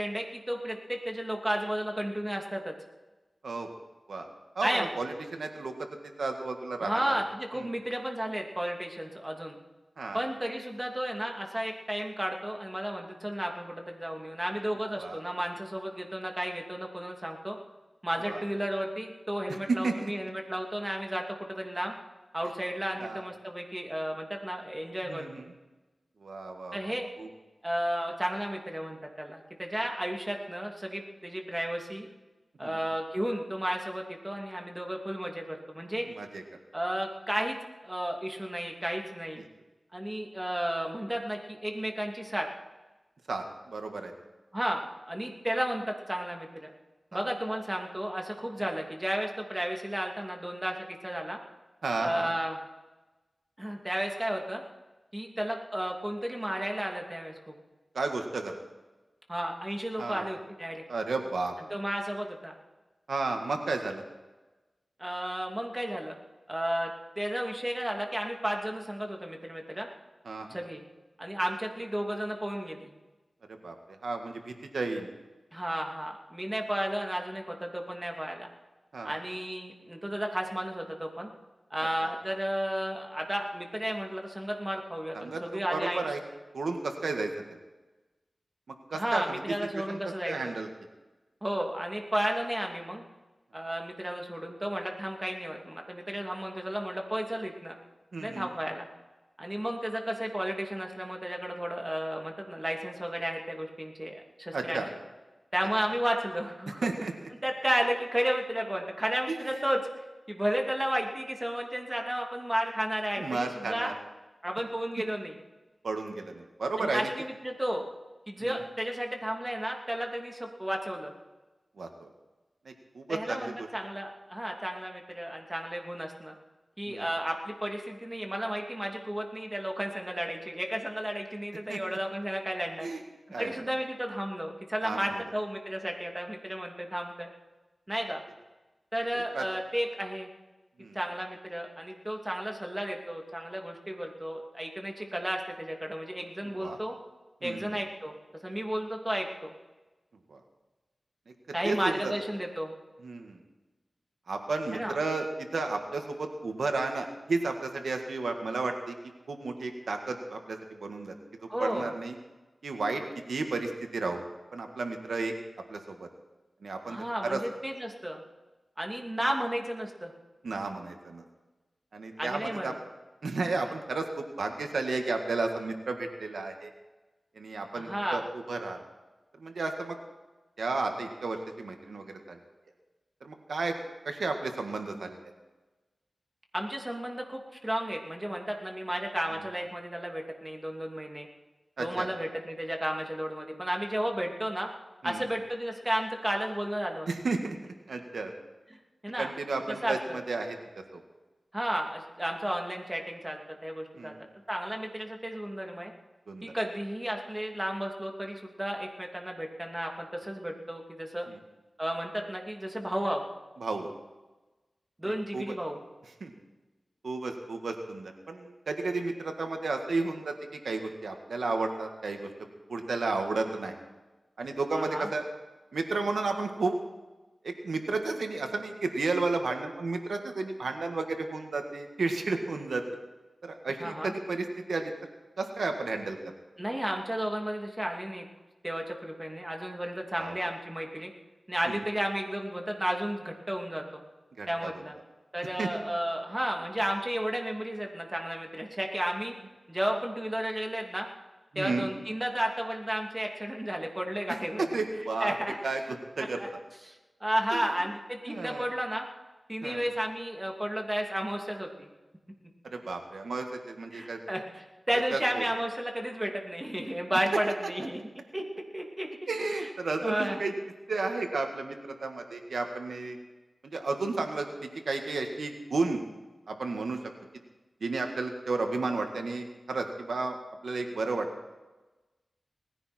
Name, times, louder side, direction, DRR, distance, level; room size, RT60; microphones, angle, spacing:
voice 1, 0.0-2.7 4.6-4.9 6.8-9.6 10.1-17.6 18.0-21.9 22.3-25.3 26.7-27.1 27.6-32.1 32.6-36.1 36.7-37.6 37.8-39.4 39.9-42.5 44.5-46.7 47.1-51.4 52.0-52.6 53.6-54.6 55.1-57.5 59.3-60.8 61.7-62.5 65.0-66.2 66.5-69.9 70.5-70.8 71.2-72.9 75.5-78.5 79.0-81.3 81.7-86.1 88.9-90.5 91.4-93.0 93.5-97.7 98.2-98.9 99.4-104.8 105.5-106.9 107.4-109.8 110.3-113.9 114.4-115.4 116.8-117.8 118.3-121.1 123.1-126.3 126.8-132.9 133.4-137.3 137.9-138.2 138.9-140.3 140.9-147.0 147.4-148.1 148.4-149.5 151.5-152.7 154.7-155.0 161.5-161.9 166.9-168.2 168.8-170.1 172.2-172.7 177.7-178.2 186.5-191.3 191.8-194.7 195.0-197.1 199.0-199.3 199.8-200.2 201.5-205.9 206.4-211.3 211.8-213.2 215.0-215.8 224.7-225.1 233.8-234.1 236.6-238.3 238.6-241.1 241.5-244.0 244.5-245.0 245.3-249.3 249.7-251.1 251.5-254.8 255.2-255.6 255.9-256.5 256.9-259.0 259.5-261.9 263.9-268.0 268.3-268.4 268.7-269.1 269.6-269.7 270.0-270.4, equal, 20° right, 1 dB, 2.8 m, -33 dB
voice 2, 4.5-7.1 7.5-7.7 10.0-10.2 15.0-15.2 18.2-18.4 19.8-20.1 23.0-23.2 25.1-25.5 26.2-27.3 32.6-32.8 36.0-36.4 43.3-44.1 51.8-52.3 57.9-58.5 60.0-60.3 60.9-61.5 63.1-64.0 70.2-70.6 73.5-73.7 74.0-75.1 78.9-79.2 82.0-82.1 85.1-85.4 85.7-86.2 86.5-87.3 88.9-89.4 89.7-90.7 98.1-98.5 104.5-104.9 106.8-107.3 109.3-109.6 113.2-113.9 115.8-117.1 118.4-118.6 121.8-122.1 122.6-123.7 126.9-127.0 131.7-131.8 132.8-133.0 133.3-133.5 134.8-135.1 139.1-139.4 140.8-141.0 146.4-146.8 147.4-147.7 150.3-150.4 151.6-152.1 153.0-153.4 154.3-155.2 155.5-158.9 159.3-161.1 161.6-162.1 162.6-163.0 163.3-164.2 164.5-165.3 165.7-166.1 166.6-167.0 167.2-167.4 170.4-171.2 171.9-172.7 173.2-176.7 177.3-178.8 179.4-180.0 180.6-182.4 183.2-183.7 184.0-185.2 189.3-189.4 191.8-192.1 195.0-195.2 197.1-198.3 199.2-200.6 200.9-201.0 203.9-204.1 206.3-206.4 211.3-211.4 213.6-213.9 215.1-215.6 216.2-216.3 217.0-222.3 222.7-223.7 224.4-225.2 225.7-226.8 227.4-232.8 233.4-234.9 235.4-236.3 240.2-240.3 241.6-241.8 244.4-244.7 245.6-245.7 251.5-251.9 254.3-255.3 255.6-255.8 256.2-256.4 257.5-257.7 258.3-258.7 259.6-259.9 262.6-264.2 265.1-265.4 269.3-270.5 270.9-273.2 273.6-276.0 276.5-277.0 277.8-280.4 280.6-281.3, right 3 dB, 90° right, 4 dB, 1.8 m, -33 dB
20.0 x 15.5 x 4.5 m, 1.1 s
wide cardioid pair, 60°, 0 cm